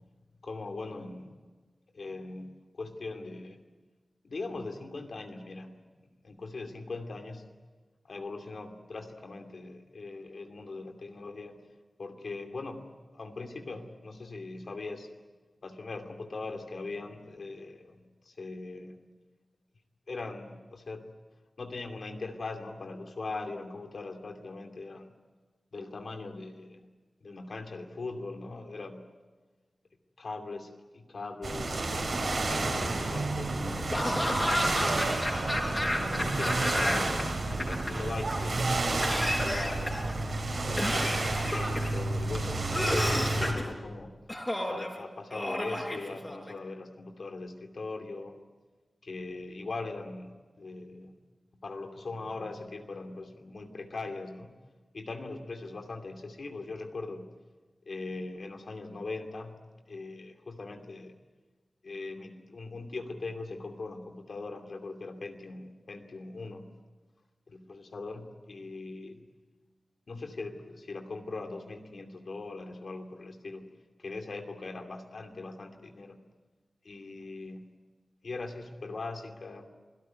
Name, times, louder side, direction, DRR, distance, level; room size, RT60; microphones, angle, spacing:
voice 1, 0.4-1.3 1.9-3.6 4.2-5.8 6.2-7.5 8.0-11.6 12.0-15.1 15.6-19.0 20.1-21.1 21.6-25.1 25.7-26.9 27.2-29.0 30.2-33.8 34.4-35.1 36.1-39.9 40.6-44.1 44.7-48.4 49.0-51.2 51.6-54.5 54.9-57.2 57.9-59.6 59.9-61.1 61.8-66.7 67.5-69.2 70.1-73.7 74.0-76.2 76.8-77.6 78.2-79.7, left 3 dB, 75° left, 5 dB, 2.7 m, -40 dB
sound 1, 31.4-43.5, right 2 dB, 65° right, 4.6 m, -30 dB
Laughter / Cough, 33.9-37.2 37.5-38.3 39.0-40.1 40.8-42.0 42.7-43.6 44.3-44.9 45.3-46.5, left 1 dB, 20° left, 4.6 m, -31 dB
27.5 x 18.0 x 9.5 m, 1.3 s
wide cardioid pair, 105°, 0 cm